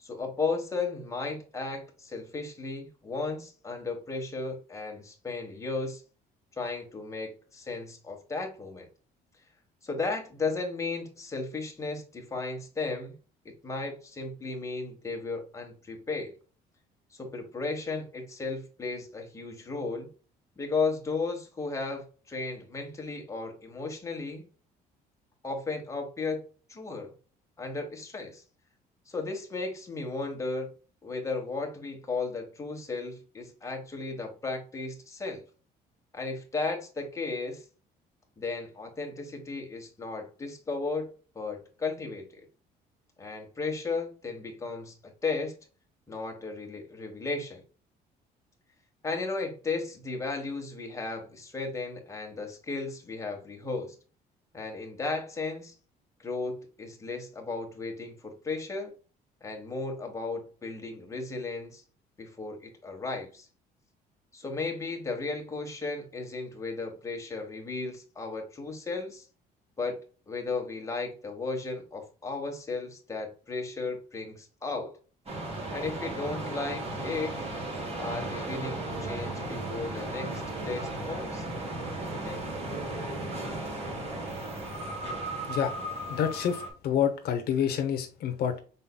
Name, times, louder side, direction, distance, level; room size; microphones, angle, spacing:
voice 1, 0.0-6.0 6.6-8.9 9.8-13.2 13.4-16.3 17.2-20.1 20.6-24.4 25.4-26.4 26.7-27.1 27.6-28.4 29.1-30.7 31.0-35.4 36.1-37.6 38.4-42.4 43.2-45.5 46.1-47.6 49.0-53.9 54.5-55.7 56.2-58.9 59.4-61.8 62.2-63.5 64.3-69.3 69.8-70.0 70.3-74.9 75.7-77.4 78.0-81.5 82.0-82.5, left 3 dB, 20° left, 1.2 m, -35 dB
sound 1, 75.3-86.7, right 2 dB, 40° right, 2.2 m, -35 dB
voice 2, 86.1-88.6, left 8 dB, 65° left, 0.8 m, -28 dB
5.6 x 4.0 x 2.2 m
cardioid pair, 110°, 17 cm